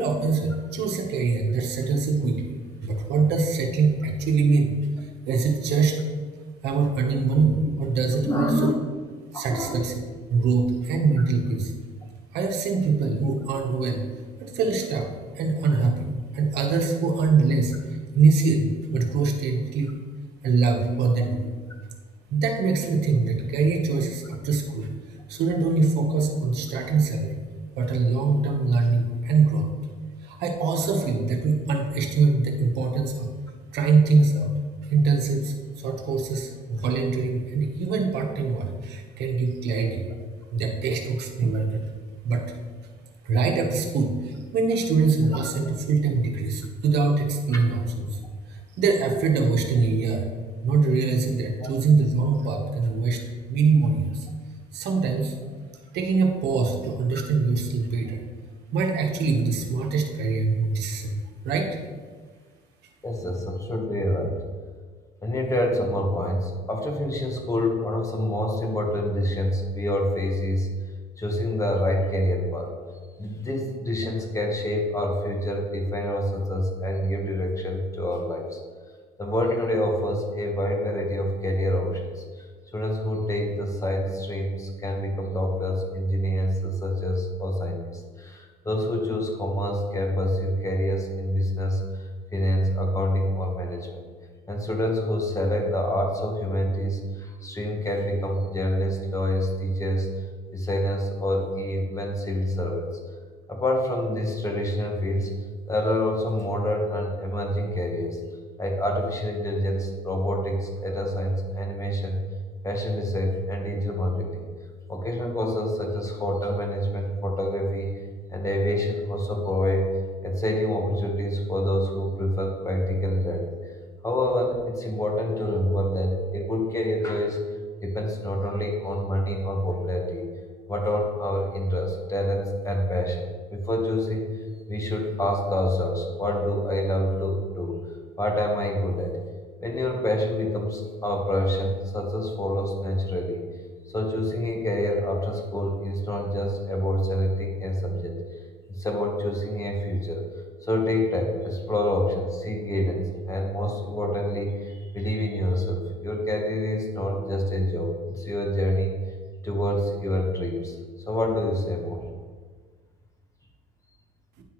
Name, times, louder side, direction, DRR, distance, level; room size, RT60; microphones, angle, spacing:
voice 1, 0.0-2.5 2.8-6.0 6.6-8.7 9.3-9.9 10.3-11.7 12.3-14.0 14.4-15.1 15.3-20.0 20.4-21.4 22.3-27.4 27.8-29.6 30.2-33.3 33.7-34.5 34.9-40.0 40.5-41.9 42.2-42.4 43.2-48.2 48.5-50.3 50.6-53.2 53.5-54.3 54.7-55.4 55.9-58.2 58.7-61.2 61.4-61.7, right 4 dB, 80° right, 3 dB, 1.1 m, -23 dB
voice 2, 8.2-8.7 9.3-9.8 51.6-51.7 57.1-57.2 63.0-64.4 65.2-70.7 71.2-72.7 73.2-78.6 79.2-82.5 82.7-92.0 92.3-94.0 94.5-100.1 100.5-102.9 103.5-105.3 105.7-108.2 108.6-112.2 112.6-114.5 114.9-117.9 118.3-119.9 120.2-123.5 124.0-127.4 127.8-130.2 130.7-134.3 134.7-137.8 138.2-139.2 139.6-143.4 143.9-148.2 148.7-150.2 150.6-158.9 159.4-160.8 161.1-162.0, left 1 dB, 20° left, 1 dB, 1.3 m, -27 dB
9.4 x 5.7 x 3.1 m, 1.5 s
cardioid pair, 110°, 17 cm